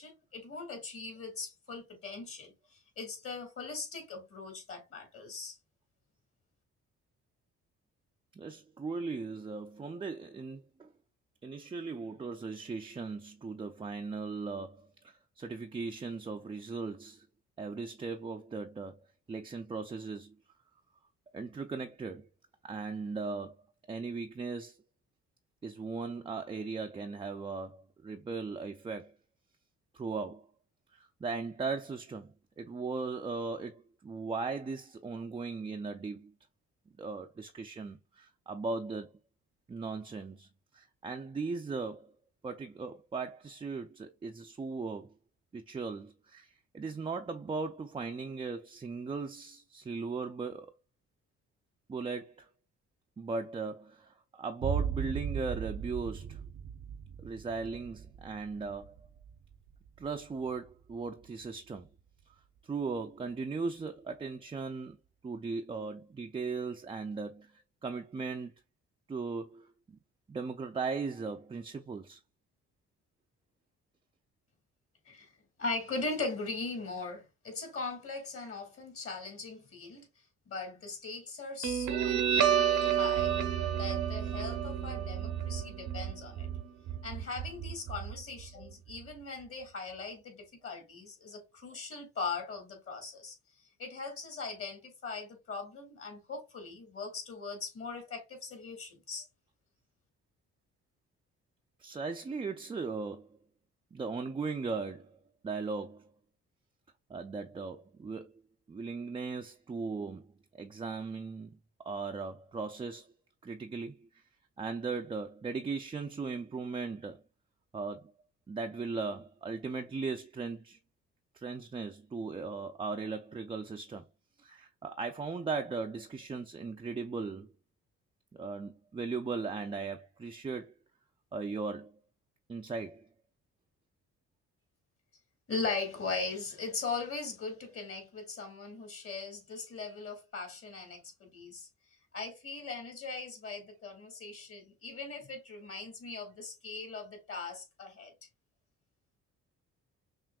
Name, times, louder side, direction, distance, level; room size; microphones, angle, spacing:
voice 1, 0.0-5.6 75.1-75.3 75.6-80.1 80.5-83.4 83.8-86.5 87.0-93.4 93.8-99.3 135.5-141.7 142.1-148.1, left 4 dB, 45° left, 2.1 m, -40 dB
voice 2, 8.3-10.9 11.4-17.3 17.6-19.0 19.3-20.4 21.3-22.3 22.6-23.6 23.9-24.8 25.6-29.1 29.9-30.5 30.9-36.3 37.0-39.1 39.7-42.1 42.4-45.1 45.5-50.7 51.9-52.5 53.2-56.4 57.2-59.1 60.0-61.9 62.3-65.0 65.2-68.5 69.1-70.0 70.3-72.2 101.8-103.3 103.9-105.2 105.4-106.1 107.1-108.4 108.7-113.1 113.4-114.2 114.6-117.2 117.7-118.1 118.5-120.8 121.3-124.0 124.4-127.5 128.3-130.7 131.3-132.0 132.5-133.1, right 4 dB, 20° right, 0.4 m, -38 dB
sound 1, 54.6-62.0, right 7 dB, 60° right, 0.6 m, -39 dB
Guitar, 81.6-88.6, right 9 dB, 80° right, 0.9 m, -30 dB
5.9 x 2.5 x 2.3 m
cardioid pair, 90°, 30 cm